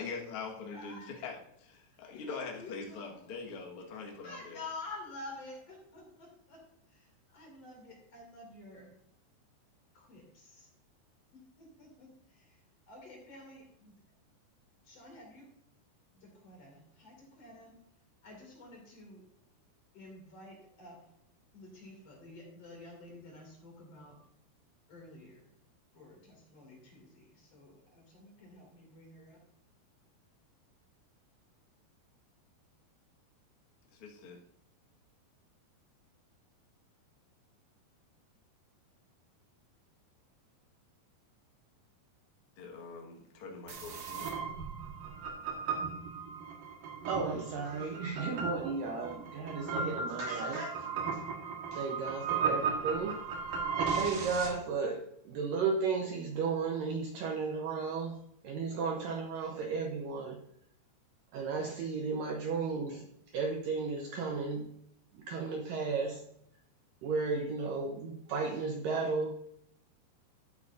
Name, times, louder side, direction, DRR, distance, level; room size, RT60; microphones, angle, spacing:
voice 1, 0.0-4.6 33.9-34.4 42.6-44.3, left 4 dB, 55° left, -1 dB, 1.6 m, -43 dB
voice 2, 0.7-1.1 2.1-3.3 3.9-6.6 6.9-8.9 9.9-10.7 11.6-12.6 12.9-13.9 14.9-15.5 16.1-17.7 18.2-19.2 19.9-21.0 21.5-24.2 24.9-25.5 25.9-29.4, left 2 dB, 40° left, 0 dB, 3.3 m, -50 dB
sound 1, 43.7-54.5, right 5 dB, 60° right, 2.7 m, -36 dB
voice 3, 47.1-51.2 51.7-53.2 53.8-60.4 61.3-63.1 63.3-64.7 65.1-66.2 67.0-69.4, right 4 dB, 90° right, 2 dB, 1.9 m, -34 dB
12.0 x 8.5 x 2.6 m, 0.75 s
omnidirectional pair, 5.0 m